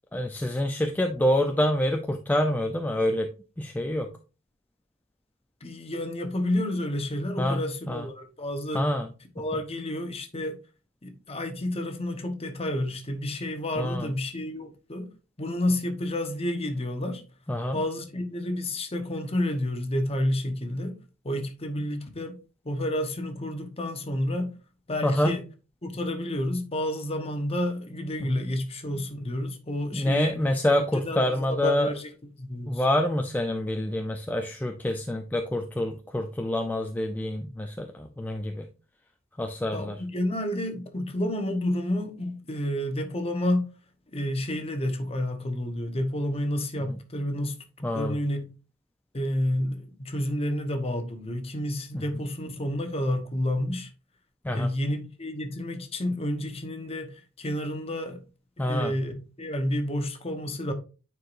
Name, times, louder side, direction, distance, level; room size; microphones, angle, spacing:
voice 1, 0.1-3.3 3.6-4.1 7.4-8.0 8.7-9.1 9.4-9.5 13.8-14.1 17.5-17.8 25.0-25.4 28.2-28.4 29.9-31.9 32.7-38.7 39.4-40.0 47.8-48.1 51.9-52.0 54.4-54.7 58.6-58.9, left 1 dB, 10° left, 0.5 m, -27 dB
voice 2, 5.6-8.9 9.4-10.6 11.0-15.1 15.4-17.2 17.7-21.0 21.2-22.4 22.6-24.5 24.9-25.4 25.8-30.4 31.0-32.1 32.4-32.9 39.7-43.7 44.1-47.6 47.9-48.5 49.1-53.9 54.5-58.2 58.6-60.7, left 1 dB, 30° left, 1.1 m, -30 dB
9.2 x 4.7 x 2.6 m
head